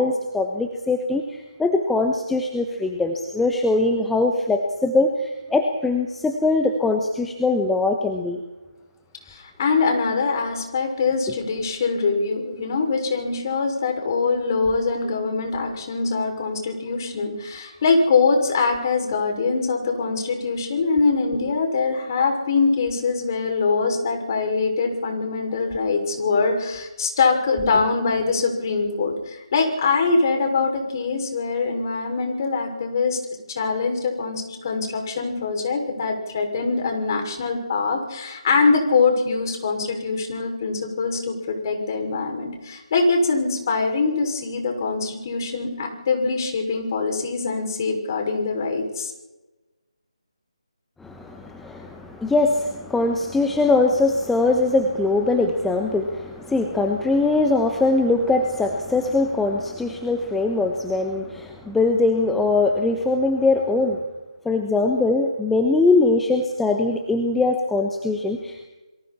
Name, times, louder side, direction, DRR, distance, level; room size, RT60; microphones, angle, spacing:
voice 1, 0.0-8.4 51.0-64.0 64.4-68.7, left 3 dB, 5° left, 3 dB, 1.2 m, -22 dB
voice 2, 9.3-33.2 33.5-49.1, left 4 dB, 35° left, 3 dB, 6.1 m, -23 dB
27.5 x 23.5 x 4.4 m, 1.1 s
figure-of-eight pair, 155°, 3 cm